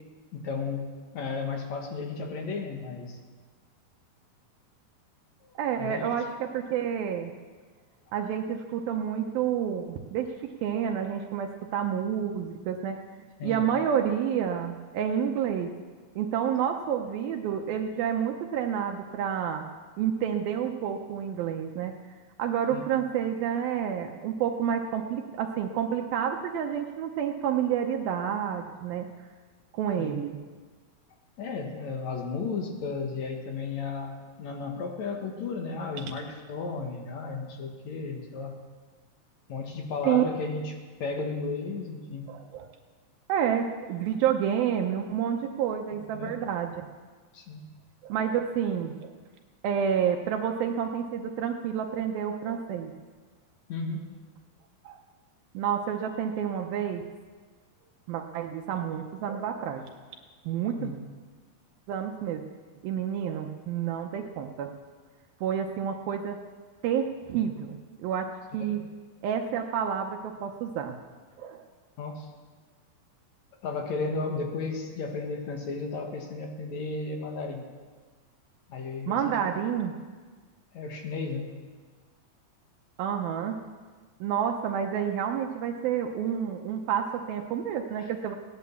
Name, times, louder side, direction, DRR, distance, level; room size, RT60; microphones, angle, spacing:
voice 1, 0.3-3.2 5.4-6.0 13.4-13.6 22.7-22.8 30.0-30.2 31.4-38.6 39.5-40.7 41.0-42.3 46.1-46.3 47.3-47.6 53.7-54.0 60.8-60.9 68.6-68.8 72.0-72.3 73.6-77.7 78.7-79.4 80.7-81.5 88.0-88.1, left 4 dB, 55° left, 3 dB, 2.3 m, -34 dB
voice 2, 5.6-7.3 8.1-13.0 13.4-15.7 16.2-21.9 22.4-29.1 29.7-30.4 40.0-40.2 42.3-42.7 43.3-46.9 48.0-49.2 49.6-52.9 54.8-55.0 55.5-57.0 58.1-59.8 60.5-60.9 61.9-62.4 62.8-64.7 65.4-66.4 66.8-68.8 69.2-70.9 71.4-71.6 79.1-79.9 83.0-83.6 84.2-88.3, right 8 dB, 80° right, 3 dB, 2.5 m, -29 dB
17.5 x 10.5 x 7.0 m, 1.5 s
omnidirectional pair, 4.3 m